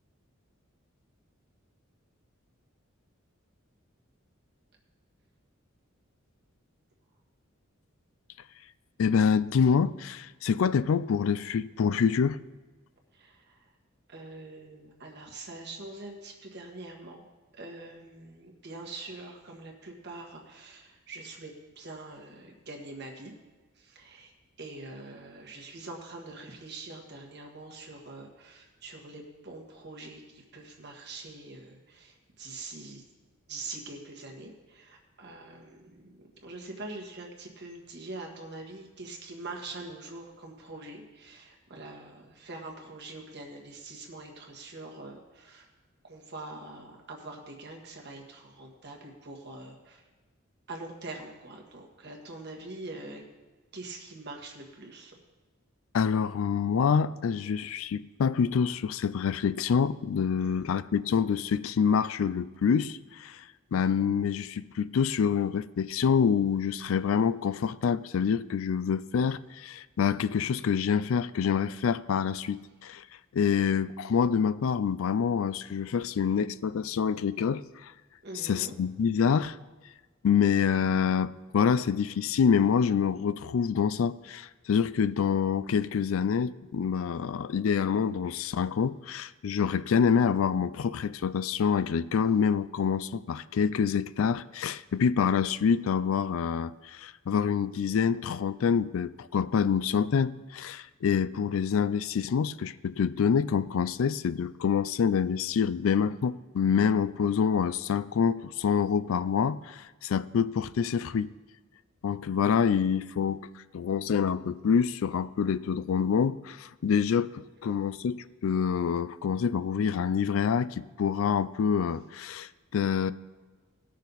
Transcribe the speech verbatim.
Eh ben, dis-moi, c'est quoi tes plans pour les fu- pour le futur? Euh, alors, ça a changé un petit peu dernièrement. Euh, bien sûr, comme la plupart, je souhaite bien euh, gagner ma vie. Et euh, je suis en train de réfléchir dernièrement sur, euh, sur les bons projets qui peuvent marcher euh, d'ici, d'ici quelques années. Euh, je ne sais pas, je suis un petit peu mitigée. À ton avis, qu'est-ce qui marche à nos jours comme projet? Voilà, faire un projet ou bien un investissement, être sûr euh, qu'on va avoir des gains, que ça va être rentable pour euh, à long terme, quoi. Donc, à ton avis, euh, qu'est-ce qui marche le plus? Alors moi, je suis pas plutôt sur cette réflexion de la réflexion de ce qui marche le plus, bah, mais je suis plutôt sur une réflexion où je serais vraiment confortable. Ça veut dire que je veux faire bah, quelque chose que j'aime faire, que j'aimerais faire par la suite. Et moi, de ma part, vraiment, euh, ce que je veux faire, c'est une exploitation agricole. Ça, Mhm. c'est bizarre. Mais euh, voilà, c'est difficile, mais moi, je me retrouve dans ça. C'est-à-dire que dans quelques années, bah, idéalement dans cinq ans, j'aurais bien aimé avoir mon propre exploitation agricole, même en commençant par quelques hectares, et puis par la suite avoir, euh, avoir une dizaine, trentaine, ben, pourquoi pas une centaine. Et pour les investissements, ce que je peux te donner comme conseil, c'est de commencer d'investir dès maintenant. Même en posant euh, cinquante ou cent euros par mois, ça peut porter ses fruits. Donc voilà, il faut que tu te renseignes un peu plus sur un peu les taux de rendement. Déjà, pour commencer, tu peux euh, commencer par ouvrir un livret A qui pourra un peu euh,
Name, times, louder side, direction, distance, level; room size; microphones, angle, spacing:
voice 1, 9.0-12.4 55.9-63.4 63.7-73.0 73.3-77.9 78.4-79.6 80.2-111.3 112.0-113.4 113.7-123.1, left 6 dB, 75° left, 0.4 m, -26 dB
voice 2, 13.1-13.7 14.1-17.2 17.5-23.3 23.7-24.3 24.6-33.0 33.5-45.7 46.0-50.0 50.7-53.2 53.7-55.2 60.4-60.7 78.2-78.7, right 2 dB, 55° right, 1.7 m, -44 dB
18.5 x 6.5 x 4.1 m
head